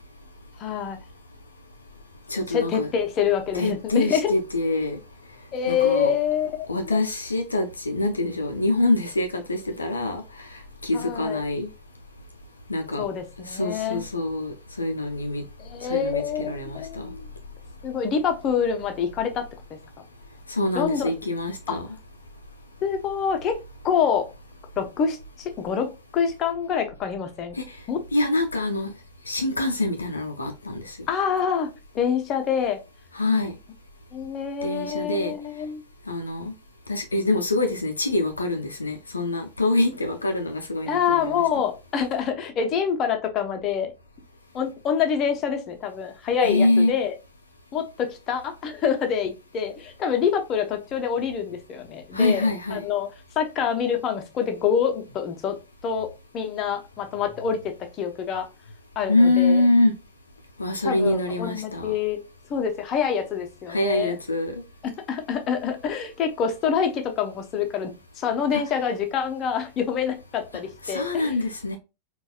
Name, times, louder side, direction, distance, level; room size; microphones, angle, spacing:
voice 1, 0.6-1.0 2.4-4.3 5.5-7.0 10.9-11.4 13.0-14.0 15.6-17.3 17.8-19.8 20.7-21.1 21.7-21.8 22.8-23.6 23.8-24.3 24.8-27.6 27.9-28.0 31.1-32.8 34.1-35.8 40.9-43.9 44.5-47.1 47.7-52.5 52.7-53.1 53.4-55.6 55.8-58.5 59.0-59.6 60.8-62.2 62.5-64.1 64.8-71.4, left 7 dB, 30° left, 0.6 m, -26 dB
voice 2, 2.3-2.9 3.5-5.0 5.7-6.1 6.7-10.2 10.8-11.7 12.7-13.0 13.5-15.4 15.9-17.1 20.5-21.9 28.1-28.9 29.3-30.9 33.1-33.5 34.6-35.3 36.1-36.5 36.9-41.4 46.4-46.9 52.1-52.8 59.1-59.9 60.6-61.9 63.7-64.5 68.5-68.6 70.8-71.8, left 2 dB, 80° left, 0.4 m, -24 dB
4.0 x 2.3 x 2.2 m
figure-of-eight pair, 90°, 0 cm